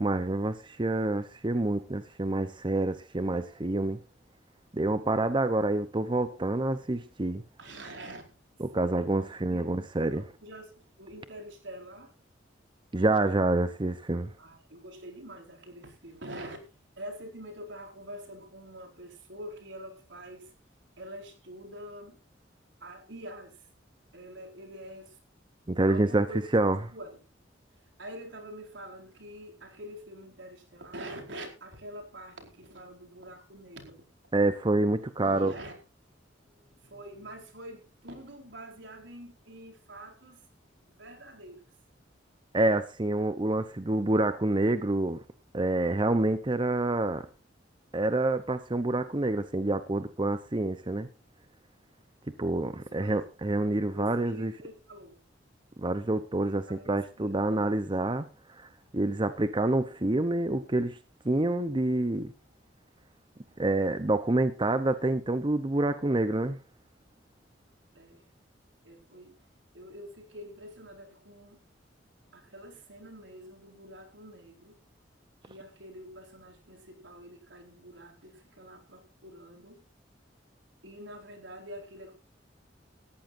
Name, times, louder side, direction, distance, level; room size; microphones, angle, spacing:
voice 1, 0.0-4.0 4.7-7.4 8.6-10.2 12.9-14.3 25.7-26.3 26.5-26.8 34.3-35.5 42.5-45.2 45.5-47.2 47.9-51.1 52.4-54.5 55.8-58.3 58.6-61.0 61.2-62.3 63.6-66.6, right 2 dB, 25° right, 0.8 m, -27 dB
voice 2, 7.6-8.2 8.7-9.7 10.1-10.7 11.0-12.1 14.4-16.6 17.0-20.5 21.0-22.2 22.8-23.6 24.1-25.2 25.9-27.2 28.0-34.0 35.0-35.8 36.5-40.4 40.9-41.7 52.7-53.2 53.9-55.2 56.4-57.6 67.9-68.3 68.8-69.4 69.7-71.6 72.3-74.8 75.4-79.8 80.8-82.1, right 1 dB, 75° right, 4.7 m, -46 dB
18.5 x 14.5 x 2.6 m
head